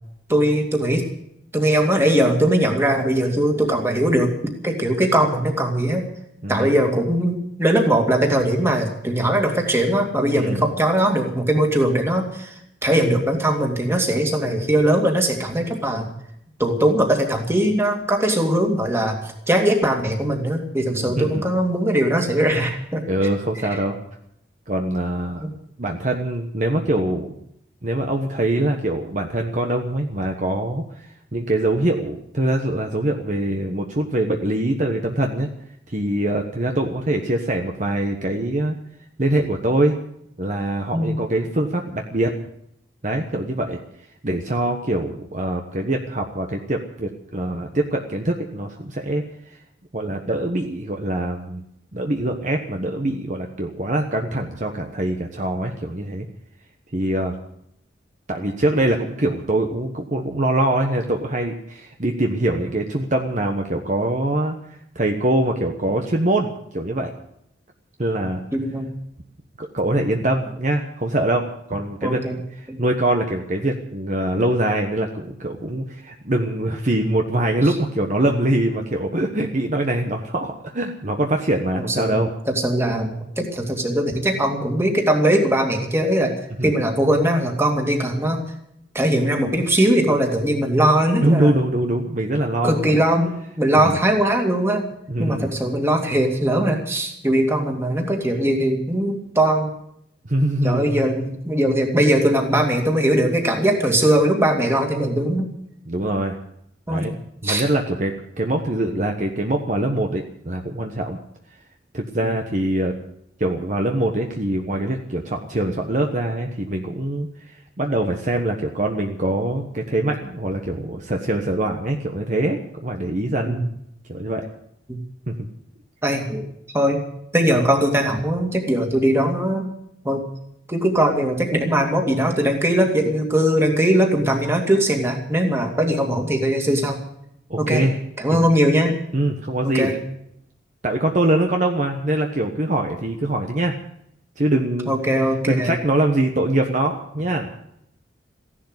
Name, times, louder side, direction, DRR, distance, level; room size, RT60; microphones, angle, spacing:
voice 1, 0.3-1.0 1.5-4.3 4.6-6.0 6.5-16.1 16.6-23.0 25.4-25.5 40.9-41.2 68.5-68.9 72.0-72.4 72.7-72.8 82.0-82.2 82.5-83.1 83.4-86.3 86.6-88.4 88.9-91.5 92.6-94.9 95.2-99.7 100.6-105.5 106.9-107.1 107.4-107.7 123.4-123.6 124.9-125.0 126.0-126.5 126.7-127.0 127.3-129.7 130.0-130.2 130.7-137.0 137.6-137.9 138.2-139.0 139.6-140.0 144.9-145.7, right 1 dB, 15° right, 2 dB, 2.5 m, -20 dB
voice 2, 6.4-6.8 10.4-10.7 20.9-21.4 23.1-24.0 24.7-25.4 25.8-27.3 27.8-35.5 35.9-38.8 39.2-40.0 40.4-42.4 43.0-43.8 44.2-49.2 49.9-51.6 51.9-56.3 56.9-57.4 58.3-64.6 64.9-67.1 68.0-68.4 69.6-82.3 86.6-86.7 91.2-93.0 93.7-94.0 95.1-95.5 100.2-101.0 105.9-106.4 106.9-107.2 107.4-111.2 111.9-113.0 113.4-123.6 124.1-124.5 125.3-125.4 137.5-138.0 138.3-138.4 139.1-139.9 140.8-143.8 144.4-145.0 145.4-147.6, right 1 dB, 40° right, 3 dB, 1.2 m, -23 dB
16.0 x 11.5 x 8.1 m, 0.75 s
head